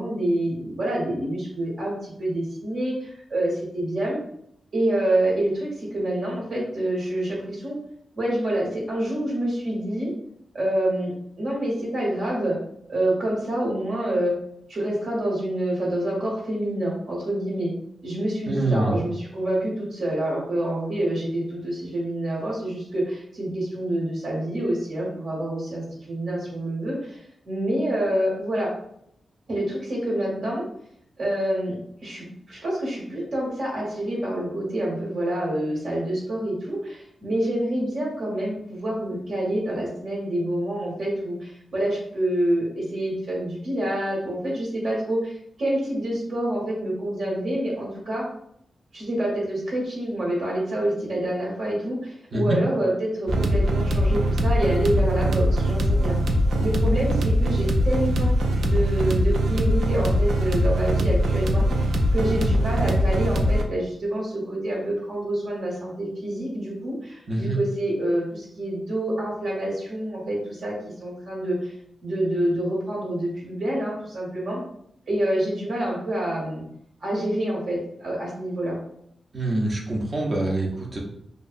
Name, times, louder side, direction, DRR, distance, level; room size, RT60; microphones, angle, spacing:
voice 1, 0.0-4.2 4.7-7.8 8.1-10.1 10.5-11.1 11.4-12.6 12.9-14.4 14.7-17.7 18.0-27.2 27.5-28.7 29.5-30.6 31.2-31.7 32.0-48.3 48.9-56.2 56.6-71.7 72.0-74.6 75.1-76.6 77.0-78.8, right 1 dB, 60° right, -3 dB, 1.0 m, -27 dB
voice 2, 18.5-18.9 52.3-52.6 67.3-67.6 79.3-81.0, right 2 dB, 35° right, -1 dB, 0.6 m, -25 dB
sound 1, 53.3-63.6, equal, 80° right, 0.3 m, -22 dB
2.7 x 2.0 x 2.5 m, 0.71 s
wide cardioid pair, 135°, 0 cm